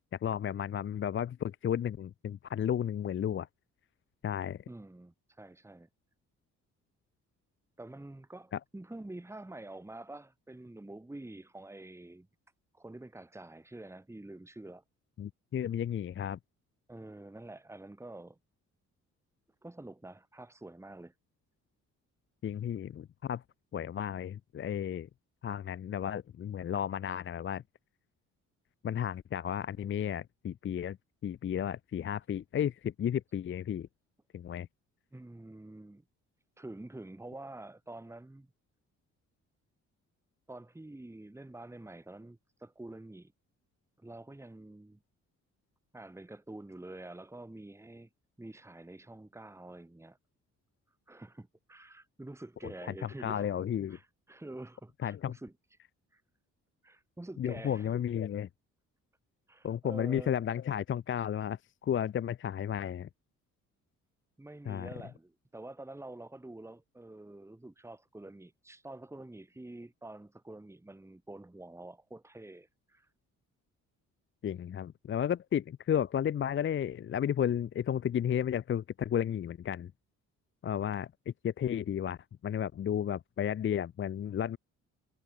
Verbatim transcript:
อยากลองแบบมันมาแบบว่าฝึกชุดหนึ่งหนึ่งพันลูกหนึ่งหมื่นลูกอ่ะใช่อืมใช่ใช่แต่มันก็ครับเพิ่งมีภาคใหม่ออกมาปะเป็นหนูมูฟวี่ของไอคนที่เป็นการจ่ายชื่ออะไรนะพี่ลืมชื่อละชื่อมิยางิครับเออนั่นแหละอันนั้นก็ก็สนุกนะภาพสวยมากเลยจริงพี่ภาพสวยมากเลยไอ้ภาคนั้นแบบว่าเหมือนรอมานานอะแบบว่ามันห่างจากว่าอนิเมะอะกี่ปีแล้วกี่ปีแล้วอะสี่ห้าปีเอ้ยสิบยี่สิบปีเองพี่ถึงไหมอืมถึงถึงเพราะว่าตอนนั้นตอนพี่เล่นบาสใหม่ๆตอนนั้นสกุลงิเราก็ยังอ่านเป็นการ์ตูนอยู่เลยอ่ะแล้วก็มีให้มีฉายในช่องเก้าอะไรอย่างเงี้ยรู้สึกโอ้แก่ทันช่องเก้าเลยเหรอพี่ทันช่องรู้สึกรู้สึกแก่ยุคผมยังไม่มีเลยผมผเอมมันมีแสลมดังอฉายช่องเก้าแล้วอะกลัวจะมาฉายใหม่อะไม่ใช่มีแล้วแหละแต่ว่าตอนนั้นเราเราก็ดูแล้วเออรู้สึกชอบสกุลงิตอนสกุลงิที่ตอนสกุลงิมันโกนหัวเราอ่ะโคตรเท่จริงครับแล้วมันก็ติดคือแบบตอนเล่นบาสก็ได้รับอิทธิพลไอ้ทรงสกินเฮดมาจากตระกูลงีเหมือนกันว่าว่าไอ้เคียเท่ดีว่ะมันแบบดูแบบประหยัดดีอะเหมือนรัด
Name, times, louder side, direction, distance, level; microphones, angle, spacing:
voice 1, 0.2-3.5 4.2-4.6 15.2-16.4 22.4-23.4 23.7-25.1 25.4-27.6 28.8-31.0 31.2-33.9 34.3-34.7 52.6-52.7 53.0-54.0 55.0-55.4 57.4-58.5 59.6-63.1 64.7-64.9 74.4-79.9 80.6-81.1 81.4-82.2 82.4-84.6, left 9 dB, 40° left, 0.6 m, -33 dB
voice 2, 4.7-5.9 7.8-12.3 12.7-14.8 16.9-18.4 19.6-21.1 35.1-36.0 36.6-38.5 40.5-43.3 44.0-45.0 45.9-48.1 48.4-50.2 51.1-53.5 53.9-55.5 56.1-56.2 56.8-57.9 59.5-60.5 64.4-73.1, right 2 dB, 10° right, 2.2 m, -47 dB
cardioid pair, 90°, 30 cm